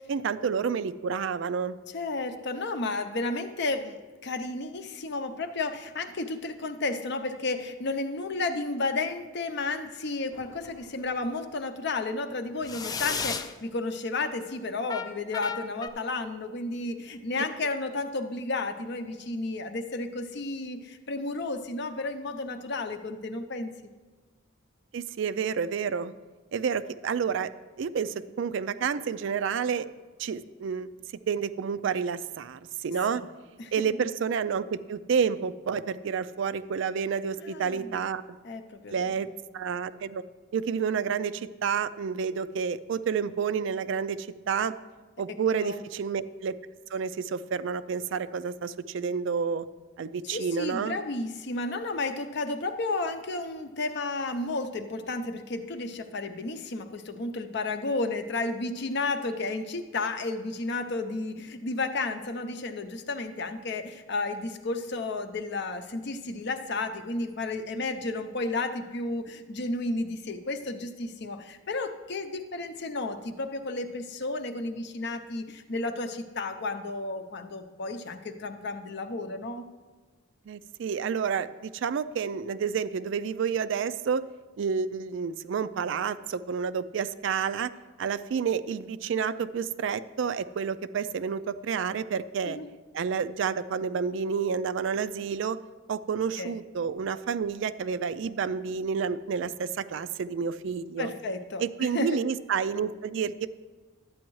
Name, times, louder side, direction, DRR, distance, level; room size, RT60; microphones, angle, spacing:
voice 1, 0.1-1.8 24.9-26.1 26.5-27.5 27.8-29.9 30.2-30.9 31.3-33.2 33.7-38.2 38.9-39.3 39.5-40.2 40.5-44.7 45.2-46.6 46.9-49.7 50.0-50.9 80.5-84.2 84.6-87.7 88.0-92.6 92.9-95.6 95.9-101.1 101.6-103.5, right 6 dB, 65° right, 14 dB, 0.4 m, -29 dB
voice 2, 1.9-4.0 4.2-23.7 33.1-33.3 33.6-33.7 37.4-38.0 38.4-39.1 45.6-45.8 50.2-79.7 92.4-92.7 96.4-96.6 101.0-102.2, left 3 dB, 55° left, 7 dB, 0.6 m, -32 dB
sound 1, 10.3-10.9 12.6-13.5 14.9-15.9, left 5 dB, 20° left, 0.3 m, -34 dB
12.0 x 8.5 x 3.1 m, 1.3 s
head